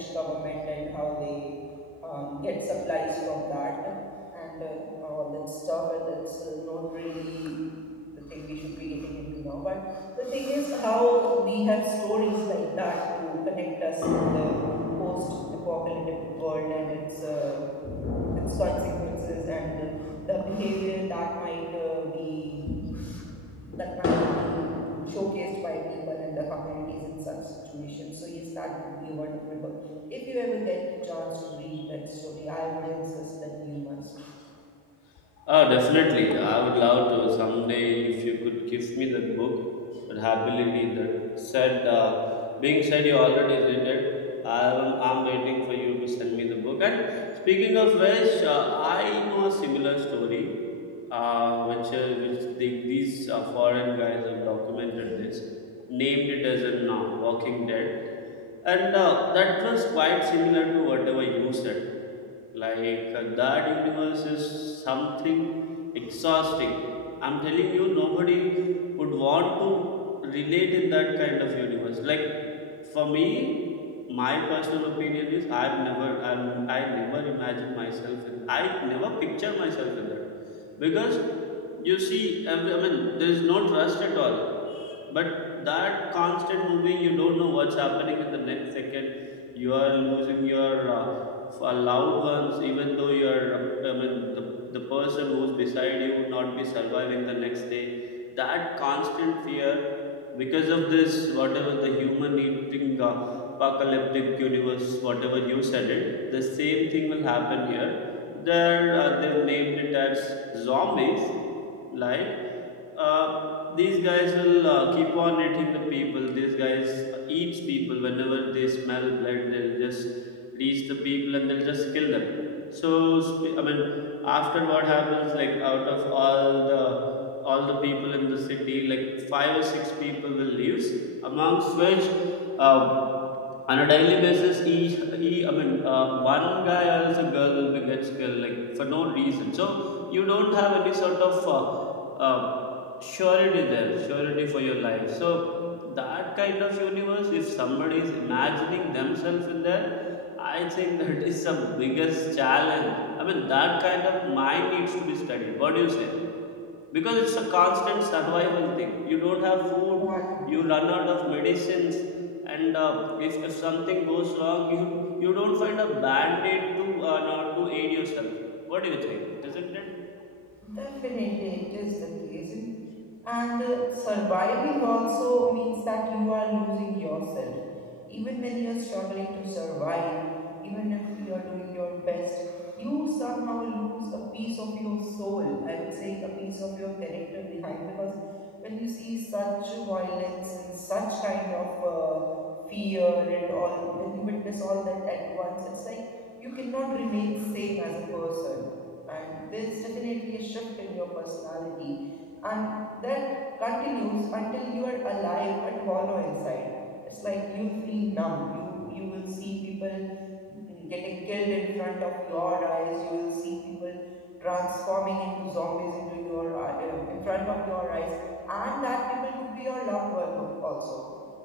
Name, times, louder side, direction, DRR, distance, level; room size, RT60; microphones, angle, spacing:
voice 1, 0.0-1.5 2.0-3.9 4.3-7.8 8.1-14.6 15.0-15.2 15.6-17.7 18.0-22.6 22.9-23.2 23.6-29.7 30.1-34.3 55.0-55.2 160.0-160.4 170.6-172.7 173.2-177.6 178.1-180.2 180.6-188.1 188.6-192.2 192.7-196.0 196.4-198.6 199.1-202.0 202.4-203.2 203.6-206.7 207.1-210.0 210.5-214.0 214.4-218.1 218.5-221.0, equal, 5° left, -3 dB, 4.6 m, -31 dB
sound 1, 14.0-21.6 21.9-22.0 22.4-25.8 26.3-27.3, left 3 dB, 25° left, 2.9 m, -32 dB
voice 2, 35.5-39.6 40.1-41.1 41.4-42.2 42.6-44.1 44.4-50.5 51.1-55.4 55.9-57.9 58.6-61.8 62.5-65.5 65.9-66.8 67.2-68.6 69.0-69.8 70.2-72.2 72.9-73.5 74.1-80.2 80.8-81.2 81.8-89.1 89.5-91.1 91.6-97.9 98.3-99.8 100.3-103.2 103.6-107.9 108.3-111.2 111.9-112.3 112.9-113.3 113.7-117.0 117.3-120.0 120.5-122.3 122.7-123.9 124.2-127.0 127.4-129.0 129.3-130.9 131.2-132.1 132.6-132.9 133.7-139.8 140.1-141.6 142.2-142.4 143.0-145.4 145.8-149.9 150.4-156.1 156.9-160.0 160.5-162.0 162.4-168.3 168.7-169.9, left 5 dB, 70° left, 2 dB, 2.5 m, -25 dB
19.0 x 10.0 x 6.9 m, 2.6 s
cardioid pair, 170°, 48 cm